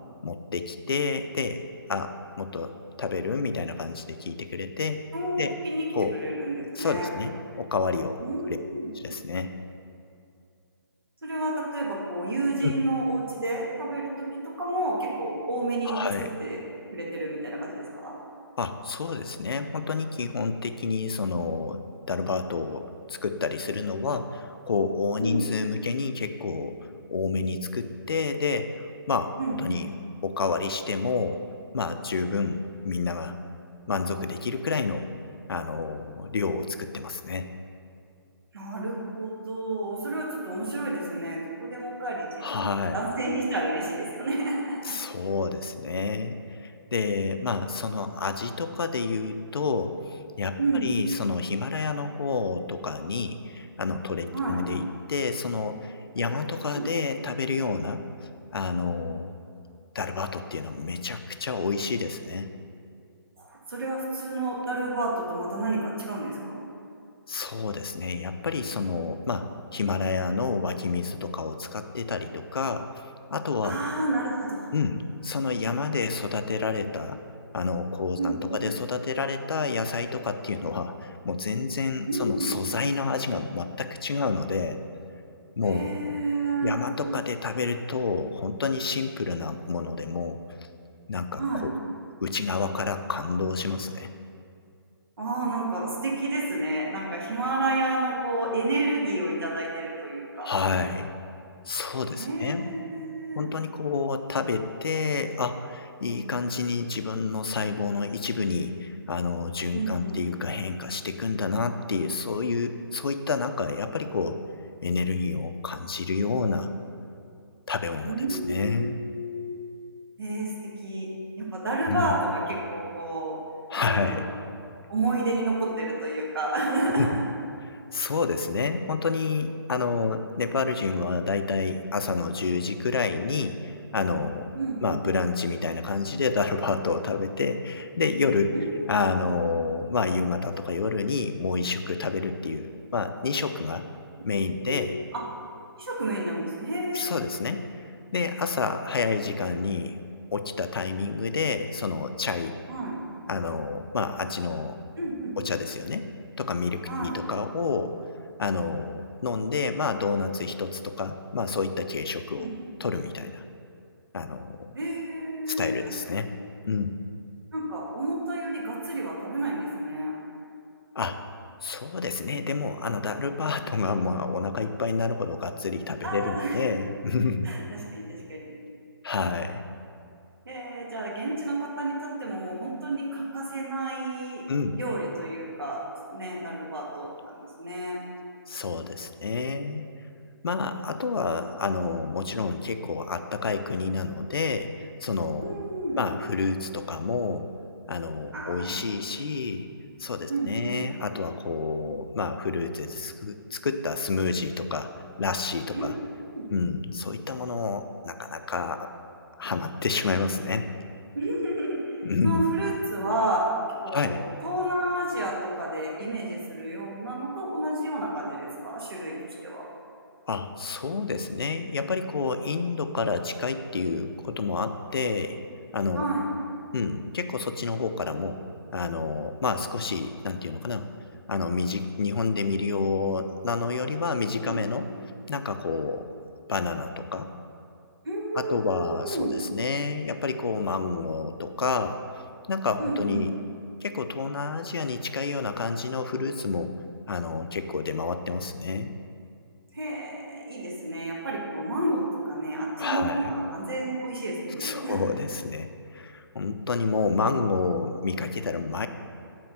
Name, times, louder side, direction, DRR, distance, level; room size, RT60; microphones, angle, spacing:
voice 1, 0.2-1.6 1.9-2.7 3.0-5.0 5.4-5.6 5.9-6.1 6.8-8.2 8.5-8.6 8.9-9.5 12.6-12.7 15.9-16.3 18.6-21.8 22.1-28.7 29.1-29.9 30.2-31.4 31.7-33.4 33.9-35.1 35.5-37.5 42.4-43.0 44.8-58.1 58.5-59.3 59.9-62.5 67.3-72.9 73.3-73.8 74.7-77.2 77.5-84.8 85.6-86.1 86.6-90.4 91.1-91.7 92.2-94.1 100.4-101.1 101.7-102.7 103.4-114.4 114.8-116.7 117.7-119.0 121.9-122.2 123.7-124.2 126.9-127.1 127.6-134.5 134.8-138.5 138.9-143.8 144.2-144.9 146.9-147.7 148.1-150.0 150.3-152.6 153.3-154.8 155.4-156.1 156.4-158.0 158.4-162.5 162.8-163.4 164.1-164.7 165.5-166.3 166.6-167.0 170.9-171.2 171.6-177.5 179.0-179.6 184.5-184.8 188.5-189.9 190.4-195.5 196.0-197.5 197.9-199.7 200.0-204.9 205.2-206.0 206.5-208.9 209.4-210.7 212.0-212.5 213.9-214.2 220.3-225.4 225.7-226.1 226.7-228.4 228.7-230.9 231.3-234.9 235.3-236.1 236.5-237.3 238.3-242.0 242.5-243.3 243.8-246.8 247.1-248.9 252.8-253.3 254.6-258.9, left 4 dB, 65° left, 9 dB, 0.5 m, -29 dB
voice 2, 5.1-5.9 6.1-7.1 8.2-8.9 11.2-14.3 14.6-16.6 16.9-18.1 25.2-25.4 29.4-29.9 38.5-42.7 42.9-44.9 50.6-50.9 54.3-54.6 56.3-56.9 63.4-66.6 73.6-74.7 78.2-78.6 82.1-82.5 85.6-86.9 91.4-91.7 95.2-100.5 102.2-103.5 109.7-110.2 118.0-119.5 120.2-120.5 120.8-121.1 121.4-123.4 123.8-124.2 124.9-127.1 134.5-134.8 138.5-138.9 144.6-145.2 145.8-147.2 152.7-153.0 155.0-155.4 156.9-157.2 162.4-162.5 164.7-166.0 167.5-170.1 176.0-176.6 177.4-178.5 180.5-184.4 184.7-185.8 186.1-188.0 195.4-196.0 198.3-199.2 200.3-200.8 205.7-205.9 206.3-206.5 211.1-219.1 219.4-219.6 226.0-226.3 234.4-235.0 238.0-239.4 242.8-243.3 249.7-255.0, right 2 dB, 65° right, -3 dB, 1.8 m, -30 dB
7.6 x 4.3 x 5.9 m, 2.5 s
hypercardioid pair, 165°, 13 cm